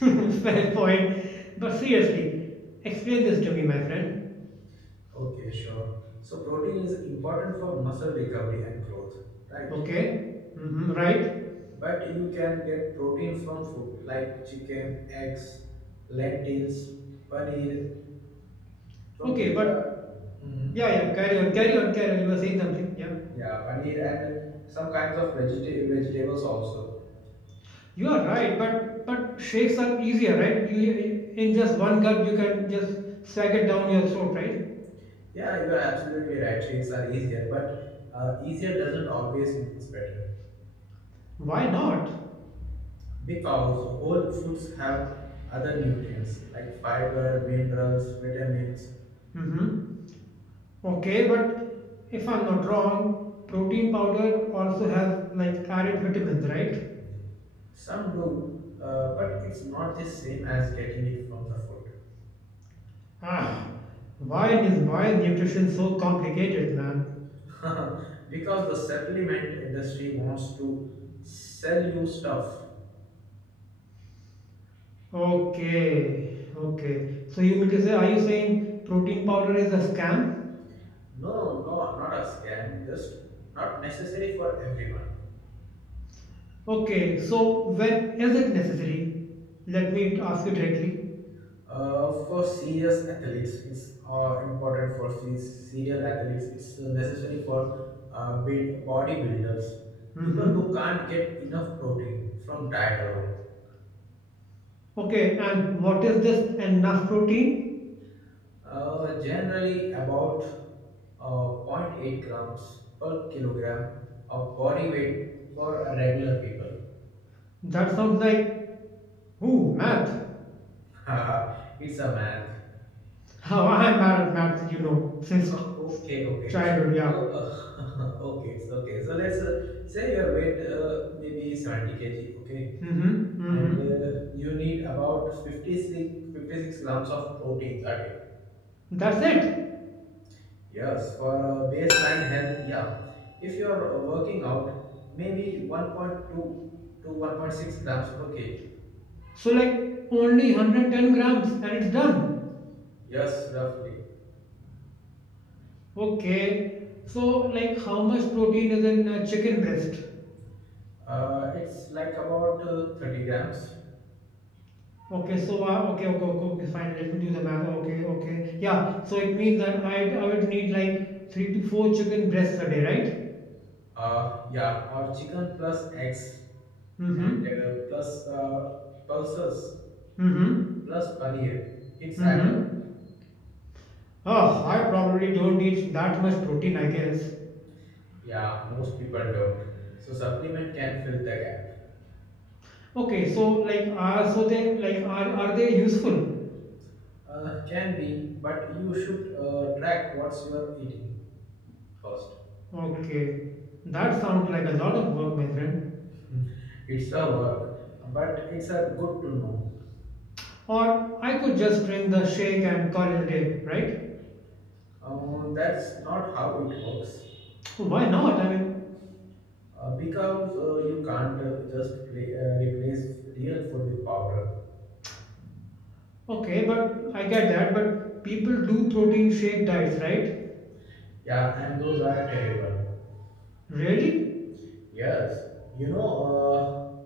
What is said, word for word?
Fair point. But seriously, explain this to me, my friend. Okay, sure. So protein is important for muscle recovery and growth, right? Okay. Mm-hmm. Right. But you can get protein from food like chicken, eggs, lentils, paneer, from Okay, but uh, mhm, yeah, yeah. Carry on, carry on, carry on. You were saying something. Yeah. yeah, paneer and some kinds of vegeta- vegetables also. You are right, but but shakes are easier, right? You in just one gulp you can just swag it down your throat, right? Yeah, you are absolutely right. Shakes are easier, but uh, easier doesn't always means better. Why not? Because whole foods have other nutrients like fiber, minerals, vitamins. Mm-hmm. Okay, but if I'm not wrong, protein powder also has like added vitamins, right? Some do, uh, but it's not the same as getting it from the food. Ah, why is why is nutrition so complicated, man? Because the supplement industry wants to sell you stuff. Okay, okay. So you mean to say, are you saying protein powder is a scam? No, no, not a scam, just not necessary for everyone. Okay, so when is it necessary? Let me ask you directly. Uh, for serious athletes, it's uh, important for se- serial athletes. It's uh, necessary for uh, build bodybuilders, people who Mm-hmm. can't get enough protein from diet alone. Okay, and what is this enough protein? Uh, generally, about uh, zero point zero point eight grams per kilogram of body weight for regular people. That sounds like, ooh, math. It's a math. How I'm bad at math, you know, since Okay, okay. childhood, yeah. So, uh, okay, so okay. So let's uh, say your weight uh, maybe seventy kilograms, okay, Mm-hmm. and Mm-hmm. uh, you need about fifty-six, fifty-six grams of proteins a day. That's it. Yes, for uh, baseline health, yeah. If you're uh, working out, maybe one point two to one point six grams per kg. So like only one hundred ten grams and it's done. Yes, roughly. Okay. So like how much protein is in a chicken breast? Uh, it's like about uh, thirty grams. Okay, so uh, okay, okay, okay, okay, fine. Let me do the math. Okay, okay. Yeah, so it means that I I would need like three to four chicken breasts a day, right? Uh, yeah, or chicken plus eggs and Mm-hmm. uh, plus uh, pulses Mm-hmm. plus paneer. It's add up. Mm-hmm. Oh, I probably don't eat that much protein, I guess. Yeah, most people don't. So supplement can fill the gap. Okay, so like are so they like are are they useful? Uh, can be, but you should uh, track what's you're eating first. Okay, that sounds like a lot of work, my friend. It's a work, but it's a good to know. Or I could just drink the shake and call it a day, right? Uh, that's not how it works. Why not? I mean, Uh, because uh, you can't uh, just play, uh, replace real food with powder. okay, but I get that. But people do protein shake diets, right? Yeah, and those are terrible. Really? Yes, you know, uh,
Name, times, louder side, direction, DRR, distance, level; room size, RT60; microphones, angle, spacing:
voice 1, 0.0-2.3 2.8-4.1 9.7-10.1 10.6-11.3 19.2-19.7 20.7-23.1 27.7-28.8 29.1-32.9 33.2-34.6 41.4-42.0 49.3-49.7 50.8-51.5 52.1-53.1 53.5-56.8 63.2-63.6 64.2-67.1 75.1-76.2 76.5-78.6 78.9-80.3 86.7-89.0 89.7-90.9 100.1-100.5 105.0-107.6 117.6-118.4 119.4-120.2 123.4-125.5 126.5-127.1 132.8-133.8 138.9-139.5 149.4-149.7 150.1-152.3 156.0-156.6 157.1-160.0 165.1-170.9 171.3-173.1 177.0-177.4 180.2-180.6 182.2-182.5 184.2-187.3 192.6-196.3 202.7-203.3 203.8-205.8 210.4-213.9 217.8-218.7 226.3-227.9 228.2-230.3 233.7-234.2, equal, 5° left, -5 dB, 0.8 m, -24 dB
voice 2, 5.1-5.9 6.4-9.0 9.5-9.7 11.8-15.5 16.1-16.8 17.3-17.8 19.2-19.8 20.4-20.7 23.3-24.3 24.7-26.9 35.3-37.6 38.1-40.2 43.2-45.0 45.5-48.7 57.8-58.4 58.8-61.8 67.5-70.7 71.2-72.4 81.1-83.0 83.5-85.0 91.7-93.7 94.0-95.4 95.7-97.6 98.1-99.7 100.2-102.2 102.5-103.3 108.6-110.5 111.2-112.5 113.0-113.8 114.3-115.1 115.6-116.7 121.0-122.4 125.5-126.7 127.0-129.5 129.9-132.6 133.5-136.0 136.3-138.1 140.7-142.9 143.4-144.6 145.1-146.5 147.0-148.5 149.2-149.3 153.1-153.9 161.1-161.6 161.9-163.7 165.2-165.3 173.9-176.3 177.1-178.6 179.1-179.7 180.9-181.6 182.0-182.5 188.2-189.5 190.1-191.5 197.2-201.0 202.0-202.2 206.3-207.6 208.0-209.6 215.0-217.4 219.7-223.0 223.3-224.4 231.2-232.8 234.9-235.3 235.7-236.7, equal, 75° right, -8 dB, 1.1 m, -29 dB
sound 1, 141.9-144.7 145.0-145.1, left 5 dB, 30° left, 0.3 m, -32 dB
4.9 x 3.0 x 3.0 m, 1.2 s
head